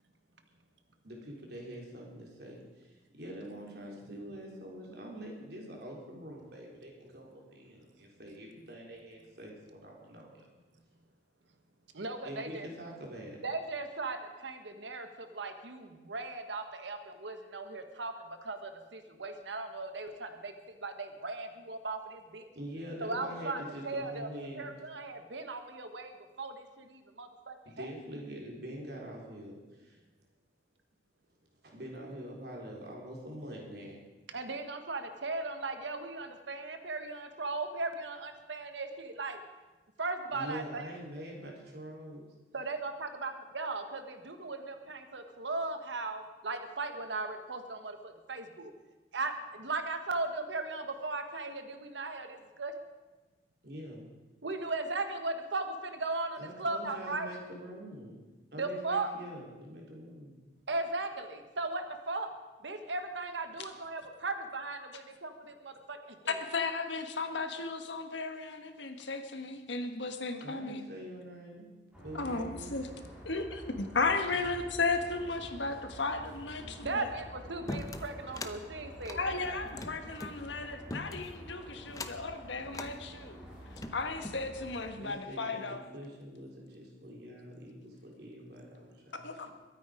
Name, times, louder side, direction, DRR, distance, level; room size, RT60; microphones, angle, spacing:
voice 1, 1.0-10.5 12.2-13.4 22.6-24.7 27.7-30.0 31.6-34.0 40.3-42.3 53.6-54.0 56.4-58.2 58.5-60.4 70.4-71.7 72.0-72.8 74.3-74.5 85.0-89.2, equal, 60° right, -1 dB, 3.7 m, -45 dB
voice 2, 11.9-12.7 13.4-18.1 18.4-20.5 20.8-22.5 23.0-26.6 27.2-27.9 34.3-39.4 40.0-40.9 42.5-48.7 49.1-52.7 54.4-57.3 58.6-59.1 60.7-62.3 62.6-66.0 66.2-66.3 76.8-79.6, right 3 dB, 85° right, 7 dB, 1.3 m, -37 dB
voice 3, 66.3-70.8 72.1-72.9 73.2-77.1 79.1-83.4 83.9-85.8 89.1-89.5, left 3 dB, 85° left, 6 dB, 1.5 m, -35 dB
sound 1, 71.9-84.8, equal, 5° right, 4.4 m, -49 dB
sound 2, 77.7-78.6 79.0-80.4 80.9-81.4 81.9-82.3 82.7-82.9 83.5-84.4, left 2 dB, 20° left, 0.7 m, -41 dB
22.0 x 9.2 x 5.0 m, 1.2 s
head